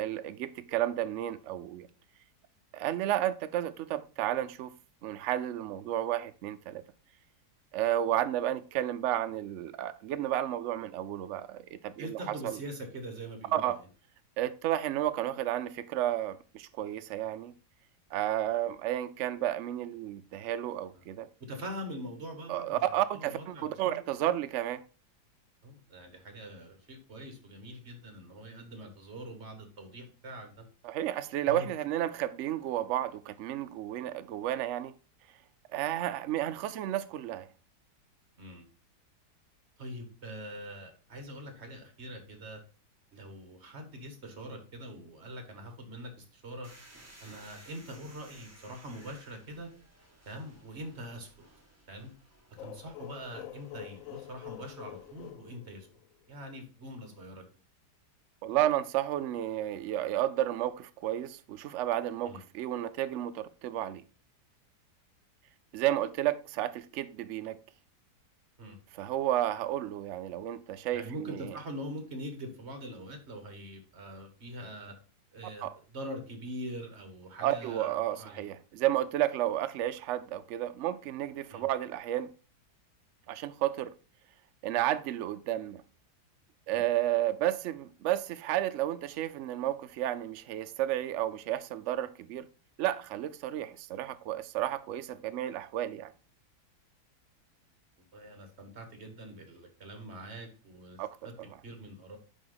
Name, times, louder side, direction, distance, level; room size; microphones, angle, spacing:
voice 1, 0.0-1.9 2.7-4.7 5.0-6.8 7.7-12.6 13.5-13.8 14.4-17.5 18.1-21.3 22.5-24.8 30.8-34.9 35.7-37.5 58.4-64.0 65.7-67.6 68.9-71.5 75.6-75.8 77.4-82.3 83.3-83.9 84.6-85.8 86.7-92.5 92.8-96.1 101.0-101.1, right 13 dB, 70° right, 0.7 m, -32 dB
voice 2, 12.0-13.9 21.4-24.0 25.6-30.6 31.5-31.7 38.4-38.7 39.8-42.6 43.1-46.7 47.2-49.7 50.2-51.3 51.9-52.1 52.6-55.9 56.3-57.4 62.2-62.4 68.6-68.8 70.9-75.0 75.3-78.4 81.5-81.6 86.7-86.8 98.1-101.3 101.6-102.2, equal, 40° right, 1.6 m, -43 dB
sound 1, 46.6-55.3, right 1 dB, 10° right, 1.3 m, -58 dB
sound 2, 52.6-56.3, left 13 dB, 70° left, 0.8 m, -46 dB
10.0 x 3.5 x 3.9 m
omnidirectional pair, 1.8 m